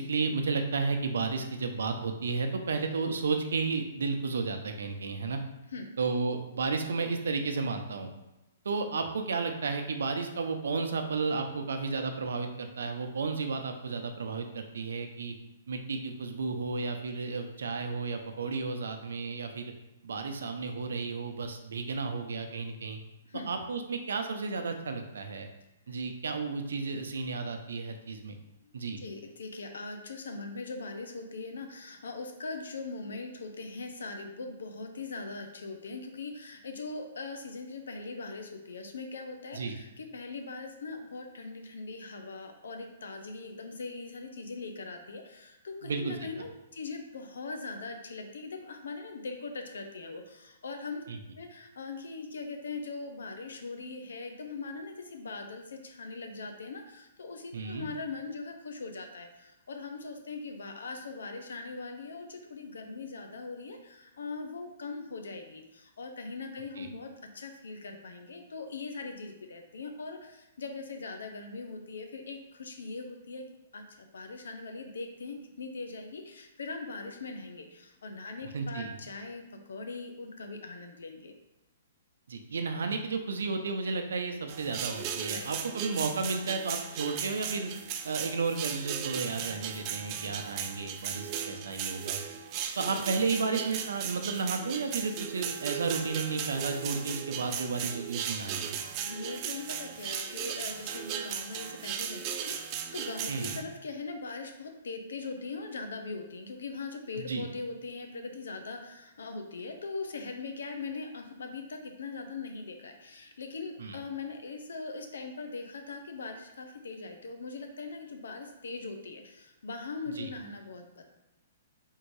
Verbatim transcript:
इसलिए मुझे लगता है कि बारिश की जब बात होती है, तो पहले तो सोच के ही दिल खुश हो जाता है कहीं न कहीं, है ना? हुँ। तो बारिश को मैं इस तरीके से मानता हूँ। तो आपको क्या लगता है कि बारिश का वो कौन-सा पल आपको काफ़ी ज़्यादा प्रभावित करता है? वो कौन-सी बात आपको ज़्यादा प्रभावित करती है कि मिट्टी की खुशबू हो या फिर अ, चाय हो या पकौड़ी हो साथ में या फिर बारिश सामने हो रही हो, बस भीगना हो गया कहीं न कहीं। तो हुँ। आपको उसमें क्या सबसे ज़्यादा अच्छा लगता है? जी, क्या वो चीज़ सीन याद आती है हर चीज़ में? जी। जी, देखिए अ, जो समर में जो बारिश होती है ना, अ, उसका जो मोमेंट होते हैं सारे वो बहुत ही ज़्यादा अच्छे होते हैं, क्योंकि ये जो अ, सीज़न की जो पहली बारिश होती है उसमें क्या होता है जी। कि पहली बारिश ना बहुत ठंडी-ठंडी हवा और एक ताज़गी एकदम से ये सारी चीज़ें लेकर आती है। तो कहीं बिल्कुल न सही कहीं ना कहा। चीज़ें बहुत ज़्यादा अच्छी लगती है, एकदम हमारे ना दिल को टच करती हैं वो। और हम हुँ, हुँ। अ, कि क्या कहते हैं, जो बारिश हो रही है एकदम हमारा ना जैसे बादल से छाने लग जाते हैं ना, तो उसी में हुँ, हमारा मन जो है खुश हो जाता है। और हम सोचते हैं कि वाह! आज तो बारिश आने वाली है और जो थोड़ी गर्मी ज़्यादा हो रही है अ, वो कम हो जाएगी और कहीं न कहीं ओके। हम बहुत अच्छा फ़ील कर पाएँगे। तो ये सारी चीज़ भी रहती हैं। और जब जैसे ज़्यादा गर्मी होती है, फिर एक खुशी ये होती है कि अच्छा बारिश आने वाली है, देखते हैं कितनी तेज़ आएगी, फिर हम बारिश में नहाएँगे और नहाने के बाद जी। चाय, पकौड़ी उनका भी आनंद लेंगे। जी, ये नहाने की जो खुशी होती है मुझे लगता है ये सबसे ज़्यादा होती है। आपको कभी मौका मिलता है तो आप छोड़ते हो या फिर अ, इग्नोर कर देते हो, छोड़ो यार रहने देते हैं, क्या नहाएँगे, बारिश कैसा ही होगा। तो आप पहले ही बारिश में स्नान मतलब नहाते हो या फिर कुछ ऐसा रूटीन नहीं पहला छोड़ के उसके बाद जो बारिश होती है उसमें नहाते हो? वैसे हम पता क्या है कि अ, जैसे मैं गाँव में जैसे रहती रहती हूँ, तो गाँव की हुँ, तरफ क्या है ना, बारिश बहुत तेज़-तेज़ होती है और ज़्यादा भी होती है, क्योंकि वहाँ जो जी। पेड़-पौधे होते हैं, प्रकृति ज़्यादा अ, होती है। तो शहर में क्या है, मैंने अ, अभी तक इतना ज़्यादा नहीं देखा है। लेकिन हुँ, अ, मैंने इस इस टाइम पर देखा था कि बारिश काफ़ी तेज़ आई थी और मुझे लगता है ना कि जो बारिश तेज़ होती है, वहाँ मुझे जी। नहाना बहुत पसंद है।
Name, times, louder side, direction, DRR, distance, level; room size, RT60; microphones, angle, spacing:
voice 1, 0.0-5.4 6.0-8.1 8.6-15.3 15.7-19.7 20.0-23.0 23.5-25.5 25.9-28.4 28.7-29.0 39.5-39.7 45.8-46.1 51.1-51.2 57.5-57.9 66.8-66.9 78.5-78.9 82.3-87.7 88.0-92.2 92.8-98.8 103.3-103.6 107.2-107.5 113.8-114.0 120.2-120.3, right 4 dB, 85° right, 6 dB, 0.6 m, -33 dB
voice 2, 28.6-51.0 51.4-73.4 73.7-81.3 85.2-85.5 92.6-93.1 99.0-121.0, left 3 dB, 90° left, 4 dB, 0.7 m, -41 dB
sound 1, 84.5-103.6, right 8 dB, 30° right, 0.3 m, -37 dB
3.7 x 2.7 x 4.6 m, 0.98 s
hypercardioid pair, 160°, 0 cm